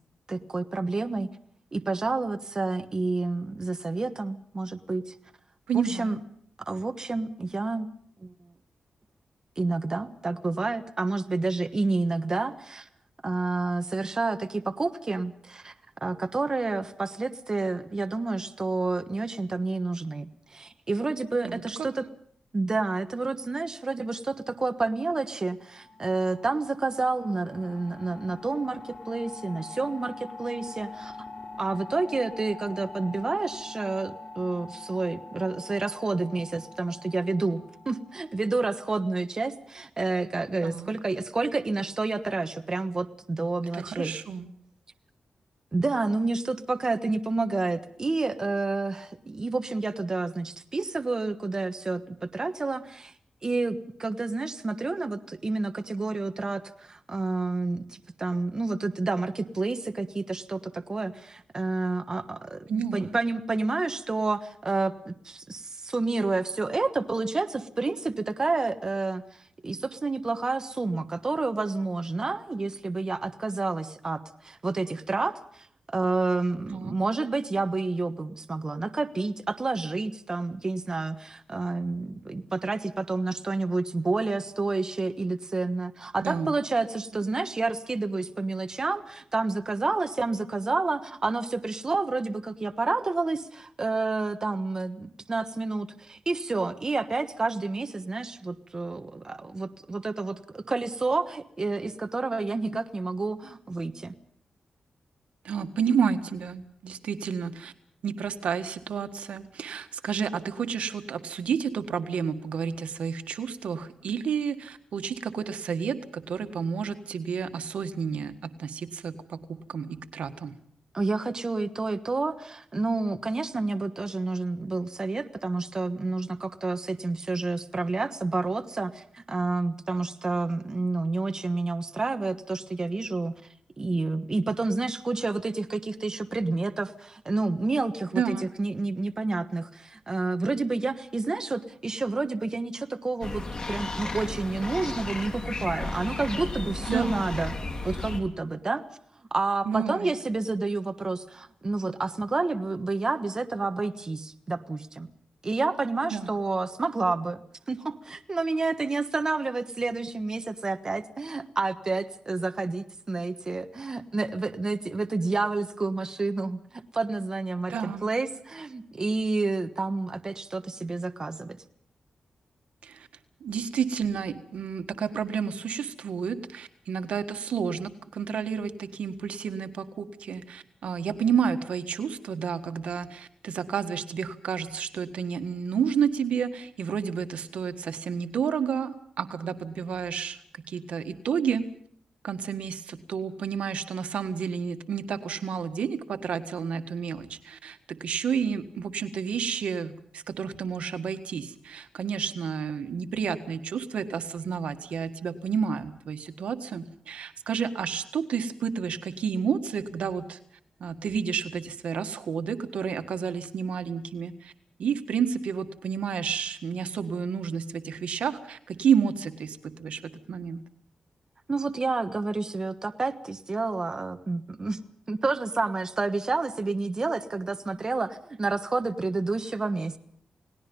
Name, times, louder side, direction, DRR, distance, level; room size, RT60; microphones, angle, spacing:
voice 1, 0.3-1.3 1.7-5.1 5.7-6.2 6.7-7.9 8.2-8.3 9.6-12.9 13.2-15.7 16.0-22.1 22.5-31.2 31.6-44.2 45.7-53.1 53.4-69.2 69.6-104.1 120.9-133.3 133.8-143.4 143.7-147.6 147.8-148.8 149.3-155.1 155.4-171.6 221.5-224.8 225.1-230.0, right 3 dB, 30° right, 8 dB, 1.3 m, -29 dB
voice 2, 5.7-6.2 21.4-21.6 40.6-40.9 43.7-44.5 62.7-63.1 76.7-77.0 86.2-86.5 105.4-107.7 108.0-120.5 138.1-138.5 146.9-147.2 149.6-150.1 156.1-156.3 167.7-168.1 172.8-173.1 173.4-190.4 190.7-191.7 192.2-210.4 210.8-214.5 214.8-220.6, right 7 dB, 90° right, 8 dB, 1.6 m, -30 dB
sound 1, 25.6-39.0, left 3 dB, 55° left, 3.4 m, -44 dB
sound 2, 143.2-148.2, left 2 dB, 35° left, 3.1 m, -34 dB
29.5 x 18.5 x 5.4 m, 0.63 s
wide cardioid pair, 100°, 2 cm